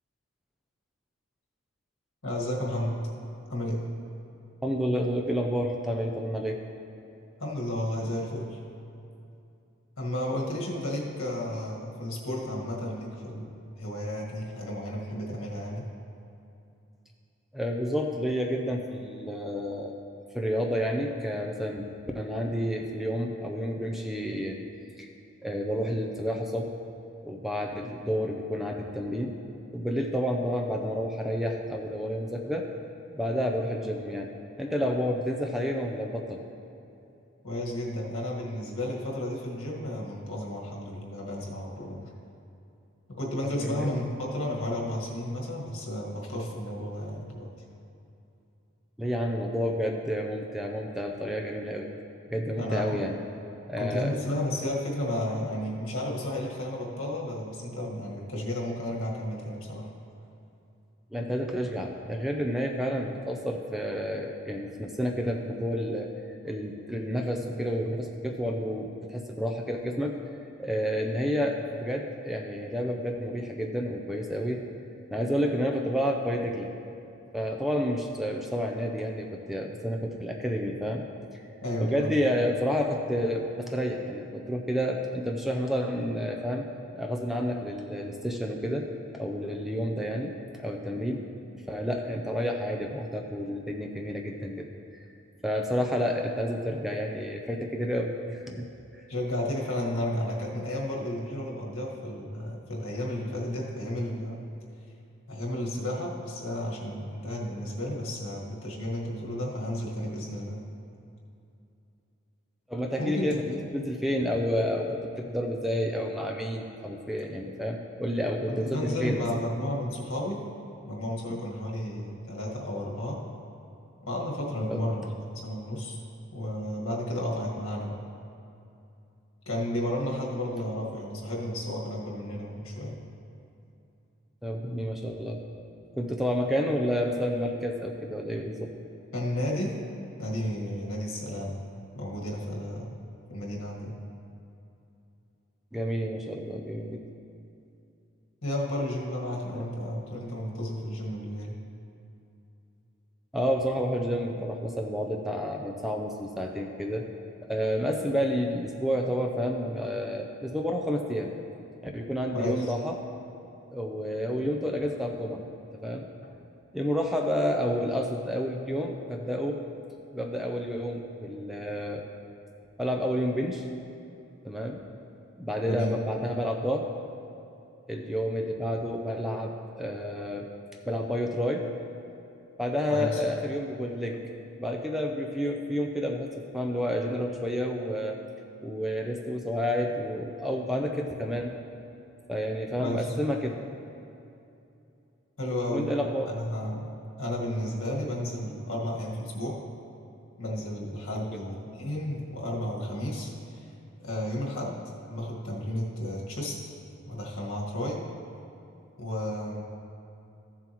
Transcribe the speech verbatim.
آه، ازيك يا محمد؟ عامل ايه؟ الحمد لله يا صديقي، ايه الاخبار؟ بتعمل ايه؟ طمنا عليك. الحمد لله والله زي الفل. اما ما قلتليش انت ليك آه، في السبورت عامة، ليك في الهوايات، ليك في حاجة معينة بتحب تعملها يعني؟ آه بالظبط، ليا جدا في ال- آه، في الرياضه، يعني كمثلا انا عندي في اليوم او يومي بيمشي. آه بروح السباحه الصبح، وبعد الظهر بيكون عندي التمرين، وبالليل طبعا طبعا بعد ما اروح اريح او لو ورايا مذاكره بعدها بروح الجيم. يعني انت إيه الاخبار؟ بتنزل حاليا ولا بطل؟ كويس جدا. انا بالنسبة لي الفترة دي في الجيم آه، منتظم الحمد لله، بنزل على طول يعني. كنت بنزل سباحة جميل. من فترة، من حوالي أربع سنين مثلا، بس آه، بطلت في الموضوع ده يعني دلوقتي. ليه يا عم؟ الموضوع بجد ممتع ممتع بطريقه جميله قوي، بجد ممتع أنا قوي كنت يعني. كنت بحب آه، السباحة، بس هي الفكرة ما يعني مش عارف بصراحة ايه اللي خلاني أبطلها، ب- بس أنت يعني بالتشجيع ده ممكن أرجع أكمل تاني بصراحة. لا انت لازم تشجع، ده غير ان هي فعلا بتاثر في يعني في نفسنا كده، في موضوع ال- ال- النفس وكده، ونفسك بيطول وبتحس براحه كده في جسمك. آه، ان هي بجد يعني لعبه بجد مريحه جدا وكويسه قوي. انا عايز اقول لك ان انا كنت بلعب في وادي دجله، فطبعا مش مش تبع النادي يعني، كنت بس انا كنت في الاكاديمي، فاهم؟ أيوه فبجد فاهم. يعني بصراحه كنت بستريح، يعني كنت تروح كده انت مش رايح مثلا، فاهم؟ غصب عنك لل- للسيشن وكده، او لليوم ده يعني، او التمرين. فلا انت رايح عادي براحتك والدنيا جميله جدا كده. فبصراحه لا انت لازم ترجع، يعني فايتك كتير قوي. شجعتني فعلا ان ارجع. انا كانت من ايام برضو الحلوه اللي بقضيها في ال- في الايام اللي فاتت ديت، ايام ال- ايام السباحه، بس هي عشان انتهت بالنسبه لي. بس بالتشجيع اللي انت بتقوله ده هنزل تاني باذن الله. طب ما تحكي لي ممكن كده، انت كنت ت... بتنزل فين، او او كنت بتتدرب ازاي، او مع مين، او فين يعني، فاهم؟ قول لي، او كنت كنت وصلت بنزل لفين مع اصلا. مجموعه من صحابي. مجموعه من صحابي كنا حوالي ثلاثة او اربعة، وقعدنا فتره طب نتمرن حوالي سنه ونص، وبعد كده قطعت معانا بقى. كان بيمرنا حد برضو نعرفه يعني، صاحبنا، بس هو كان اكبر مننا شويه. طب جميل ما شاء الله. كنت طبعا مكان ولا مثلا مركز او كده، ولا ايه بالظبط؟ كان نادي نادي نادي السلام، موجود هنا في في المدينه عندنا. جميل ما شاء الله، جميل جدا. ايه اخبار الجيم بقى معاك؟ لو انت بتقول انت منتظم في الجيم بالليل. اه بصراحة بروح الجيم، بروح مثلا بقعد لي بتاع من ساعة ونص لساعتين كده. آه مقسم بقى لي الأسبوع يعتبر، فاهم؟ آه الأسبوع بروح خمس أيام، يعني بيكون عندي يوم كويس. راحة و- واليوم بتاع الأجازة بتاع الجمعة، أنت فاهم؟ يوم الراحة بقى أو الأقصد أول يوم ببدأه، ببدأ أول يوم بال آه، بلعب أول يوم بنش، تمام. بعدها جميل. بعدها بلعب ظهر. اليوم اللي بعده بلعب آه بلعب بايو تراي. بعدها آه، كويس. اخر يوم بيكون ليج. بعد كده بي- في في يوم كده بحس فاهم اللي هو جنرال شويه و... وريست وسواعد و... او عندك كتف كمان، فيعني فاهم كويس. مقسمها كده. حلو وانت ايه قوي. الاخبار؟ انا انا بالنسبه لي بنزل اربع ايام في الاسبوع. بنزل حلو حد جدا. واثنين واربع وخميس. آه يوم الاحد باخد تمرينة آه، تشيست، وادخل معاها تراي. و...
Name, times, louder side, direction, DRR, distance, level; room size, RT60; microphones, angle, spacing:
voice 1, 2.2-3.0 3.5-3.8 7.4-8.6 10.0-13.5 13.8-15.8 37.4-42.0 43.1-47.5 52.6-53.0 53.8-59.9 81.6-82.1 99.1-104.4 105.3-110.6 113.0-113.7 118.5-120.4 120.8-123.2 124.0-125.1 125.4-126.0 126.3-128.0 129.4-133.0 139.1-139.7 140.2-141.6 141.9-142.9 143.3-143.9 148.4-151.6 162.3-162.7 175.6-175.9 182.9-183.2 192.8-193.1 195.4-195.9 196.3-196.9 197.2-199.6 200.4-203.7 204.0-204.8 205.1-206.6 207.1-208.0 209.0-209.6, left 1 dB, 80° left, -2 dB, 1.7 m, -32 dB
voice 2, 4.6-6.6 17.5-19.9 20.3-24.6 25.0-25.1 25.4-26.7 27.2-29.4 29.7-32.7 33.1-34.3 34.6-36.4 43.4-43.9 49.0-51.9 52.3-53.1 53.7-54.1 61.1-66.1 66.4-70.2 70.6-74.6 75.1-76.7 77.3-81.0 81.8-86.7 86.9-91.2 91.7-94.6 95.4-98.6 99.0-99.1 112.7-119.3 124.7-124.9 134.4-135.4 136.0-138.7 145.7-147.0 149.5-149.6 153.3-157.1 157.5-161.3 161.8-162.9 163.7-165.4 165.8-166.1 166.7-169.6 170.1-172.0 172.8-173.7 174.4-174.8 175.4-176.9 177.9-180.5 180.9-181.7 182.6-184.2 184.6-188.2 188.6-191.5 192.3-193.6 195.7-196.3 201.1-201.3, equal, ahead, 1 dB, 0.5 m, -30 dB
14.5 x 7.3 x 3.0 m, 2.7 s
head